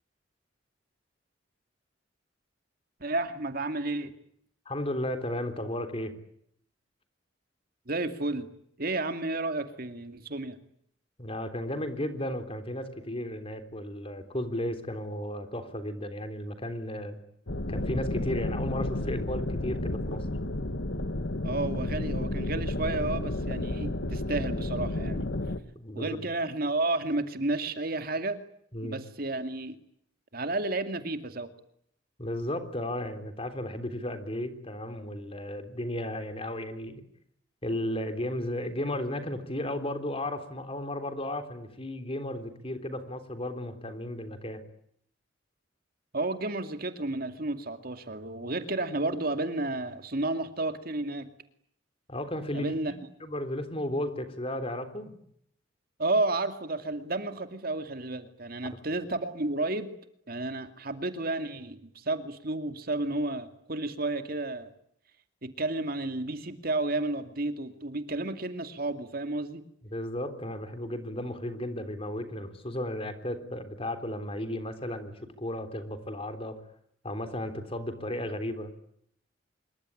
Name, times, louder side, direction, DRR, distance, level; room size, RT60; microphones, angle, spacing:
voice 1, 3.0-4.1 7.9-8.5 8.8-10.6 21.4-25.3 25.9-28.4 28.8-29.8 30.3-31.5 46.1-51.3 52.5-52.9 56.0-59.9 60.3-64.7 65.4-69.6, right 2 dB, 50° right, 8 dB, 2.4 m, -31 dB
voice 2, 4.7-6.1 11.2-17.2 17.7-20.3 25.8-26.2 28.7-29.0 32.2-37.0 37.6-44.6 52.1-55.1 69.9-76.6 77.0-78.7, left 1 dB, 30° left, 9 dB, 3.5 m, -34 dB
sound 1, 17.5-25.6, left 1 dB, 70° left, 1.6 m, -31 dB
26.5 x 23.0 x 9.9 m, 0.71 s
head